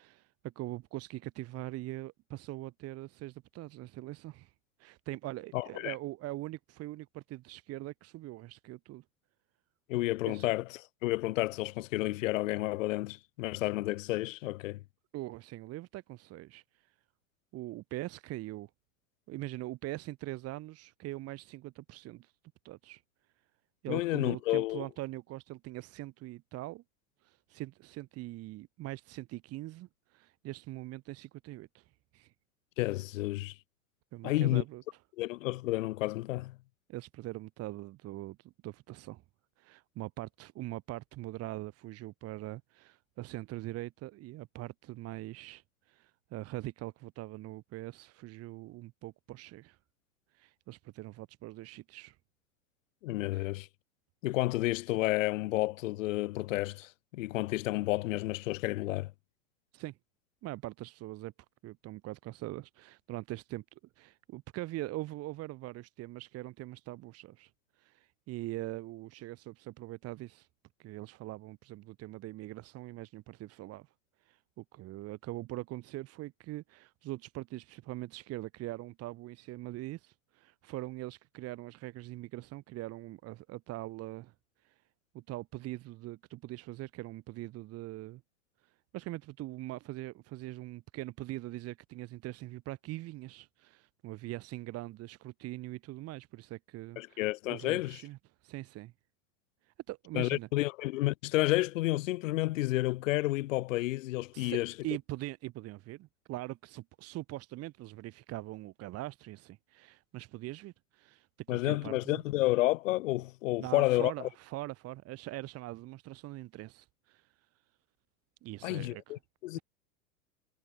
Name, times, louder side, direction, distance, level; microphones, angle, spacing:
voice 1, 0.0-4.5 4.8-9.0 10.3-10.5 15.1-16.9 17.5-18.7 19.3-22.3 22.6-23.0 23.8-26.8 27.2-32.3 34.1-34.8 36.9-39.2 39.6-49.8 50.3-52.2 53.3-53.5 59.7-60.0 60.4-61.3 61.6-67.5 67.8-70.5 70.8-73.9 74.2-84.3 84.6-84.8 85.1-88.2 88.6-98.9 99.6-100.5 104.3-112.2 113.6-117.3 118.4-119.2 119.5-119.6, right 17 dB, 35° right, 4.9 m, -42 dB
voice 2, 5.5-5.9 9.9-10.6 11.0-14.8 23.9-24.9 32.8-33.5 34.2-34.6 35.2-36.6 53.0-53.7 54.2-59.1 97.0-98.0 100.1-104.7 111.5-114.3 118.6-119.6, left 18 dB, 60° left, 1.1 m, -31 dB
supercardioid pair, 145°, 42 cm